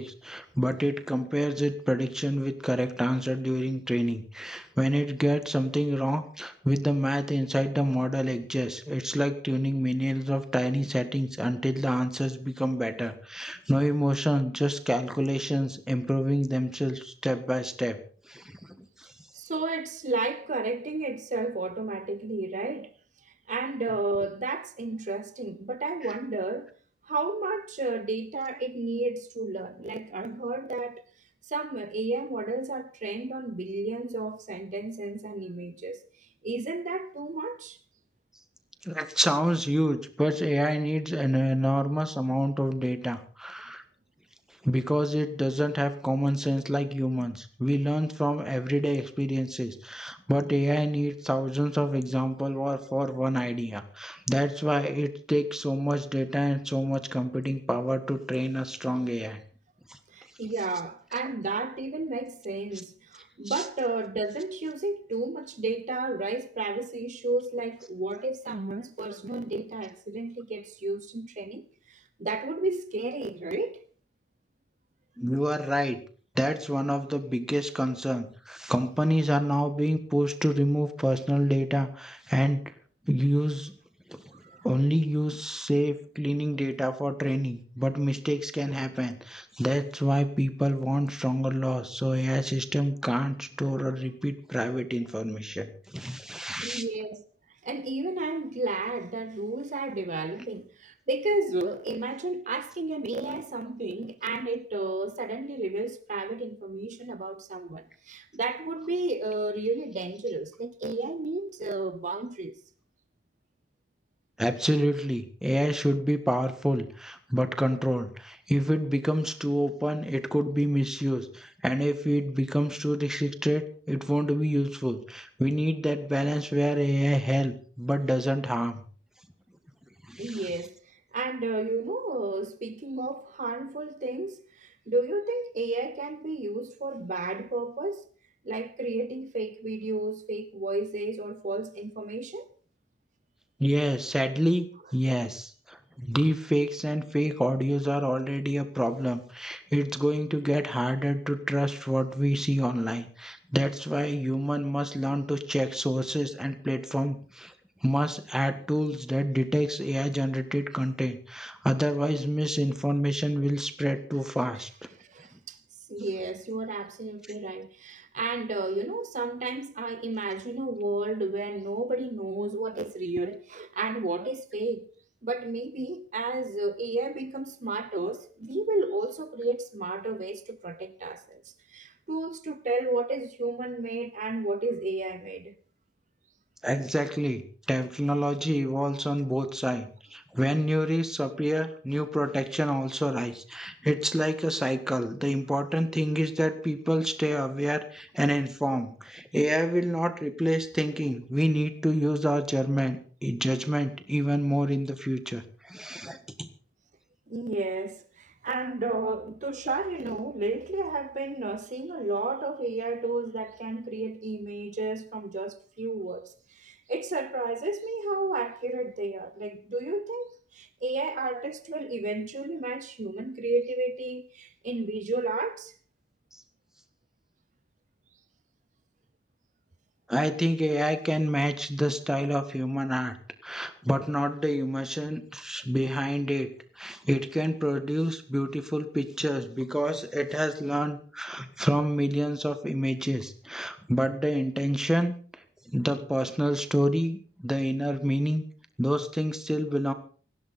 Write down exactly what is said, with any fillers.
but it compares its prediction with correct answer during training. When it gets something wrong with the math inside the model adjusts. It's like tuning millions of tiny settings until the answers become better. No emotion, just calculations improving themselves step by step. So it's like correcting itself automatically, right? And uh, that's interesting. But I wonder how much uh, data it needs to learn. Like I heard that some A I models are trained on billions of sentences and images. Isn't that too much? It sounds huge, but A I needs an enormous amount of data because it doesn't have common sense like humans. We learn from everyday experiences, but A I needs thousands of examples for for one idea. That's why it takes so much data and so much computing power to train a strong A I. Yeah, and that even makes sense. But uh, doesn't using too much data raise privacy issues? Like, what if someone's personal data accidentally gets used in training? That would be scary, right? You are right. That's one of the biggest concerns. Companies are now being pushed to remove personal data and use only use safe cleaning data for training, but mistakes can happen. That's why people want stronger laws so A I system can't store or repeat private information. Yes, and even I'm glad that rules are developing because uh, imagine asking an A I something and it uh, suddenly reveals private information about someone. That would be uh, really dangerous. Like A I needs uh, boundaries. Absolutely. A I should be powerful but controlled. If it becomes too open, it could be misused. And if it becomes too restricted, it won't be useful. We need that balance where A I helps but doesn't harm. Yes, and uh, you know, uh, speaking of harmful things, do you think A I can be used for bad purpose, like creating fake videos, fake voices, or false information? Yes, sadly, yes. Deepfakes and fake audios are already a problem. It's going to get harder to trust what we see online. That's why human must learn to check sources and platform must add tools that detects A I generated content. Otherwise misinformation will spread too fast. Yes, you are absolutely right. And uh, you know, sometimes I imagine a world where nobody knows what is real and what is fake. But maybe as uh, A I becomes smarter, we will also create smarter ways to protect ourselves. Tools to tell what is human made and what is A I made. Exactly. Technology evolves on both sides. When new risks appear, new protection also rise. It's like a cycle. The important thing is that people stay aware and informed. A I will not replace thinking. We need to use our judgment, judgment even more in the future. Yes, and uh, Tushar, you know, lately I have been uh, seeing a lot of A I tools that can create images from just few words. It surprises me how accurate they are. Like, do you think A I artists will eventually match human creativity in visual arts? I think A I can match the style of human art, but not the emotions behind it. It can produce beautiful pictures because it has learned from millions of images. But the intention, the personal story, the inner meaning, those things still belong.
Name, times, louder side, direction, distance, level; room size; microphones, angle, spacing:
voice 1, 0.0-18.0 18.3-19.1 38.8-43.8 44.6-59.4 59.9-60.0 63.5-63.6 75.2-76.0 76.3-82.6 83.1-83.7 84.1-84.2 84.6-96.8 114.4-128.8 130.1-130.5 143.6-144.7 144.9-157.5 157.8-164.7 186.6-187.4 187.7-206.5 230.1-233.2 233.4-236.5 236.8-245.1 245.7-248.4 248.8-249.9, equal, 5° right, 1.5 m, -27 dB
voice 2, 19.3-22.9 23.3-26.7 27.0-31.0 31.5-37.8 60.1-73.8 84.4-84.7 96.6-97.2 97.6-112.6 130.2-138.1 138.4-142.5 165.0-165.6 165.9-174.9 175.2-181.4 181.7-185.5 188.8-189.1 207.3-225.7 235.0-235.1, right 2 dB, 45° right, 0.7 m, -32 dB
18.5 x 15.5 x 4.2 m
head